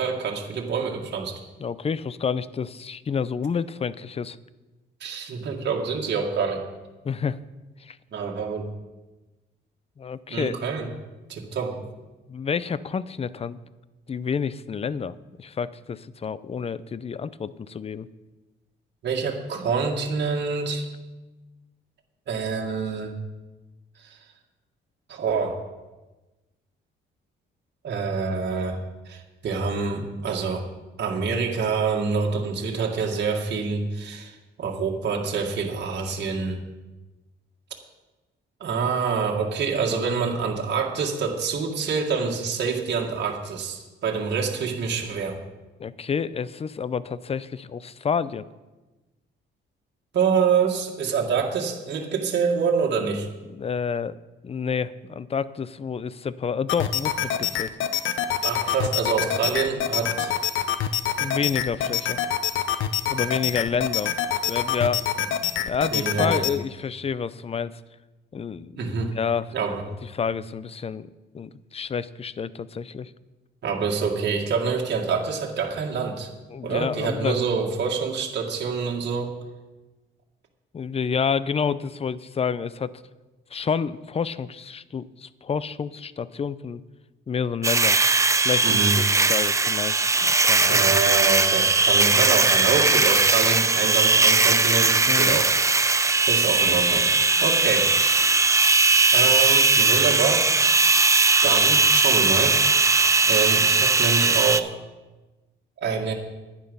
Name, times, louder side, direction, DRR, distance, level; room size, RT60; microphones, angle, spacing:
voice 1, 0.0-1.4 5.0-6.6 8.1-8.7 10.3-10.9 11.3-11.9 19.0-20.8 22.3-23.1 24.0-24.2 25.1-25.6 27.8-28.8 29.1-30.7 31.0-36.6 38.6-45.4 50.1-53.3 58.4-60.3 65.9-66.4 68.8-69.1 69.5-69.8 73.6-76.3 76.6-79.3 88.6-89.0 90.7-97.1 97.4-97.9 99.1-100.4 101.4-104.8 105.8-106.1, right 5 dB, 60° right, 0 dB, 2.0 m, -26 dB
voice 2, 1.6-4.4 7.0-7.4 7.8-8.0 10.0-10.6 12.3-13.6 14.1-18.1 45.8-48.5 53.5-54.2 54.4-57.7 61.2-62.2 63.1-64.1 64.5-65.0 65.6-67.8 68.3-68.9 69.1-69.5 69.8-73.1 76.5-77.4 80.7-82.9 83.5-86.8 87.3-88.0 88.4-88.6 88.9-89.0 89.3-90.8 95.1-95.4, left 6 dB, 30° left, 17 dB, 0.5 m, -29 dB
sound 1, 56.7-66.5, left 9 dB, 80° left, 0.8 m, -26 dB
sound 2, 87.6-104.6, right 3 dB, 15° right, 0.5 m, -19 dB
10.5 x 10.5 x 5.4 m, 1.1 s
cardioid pair, 90°, 20 cm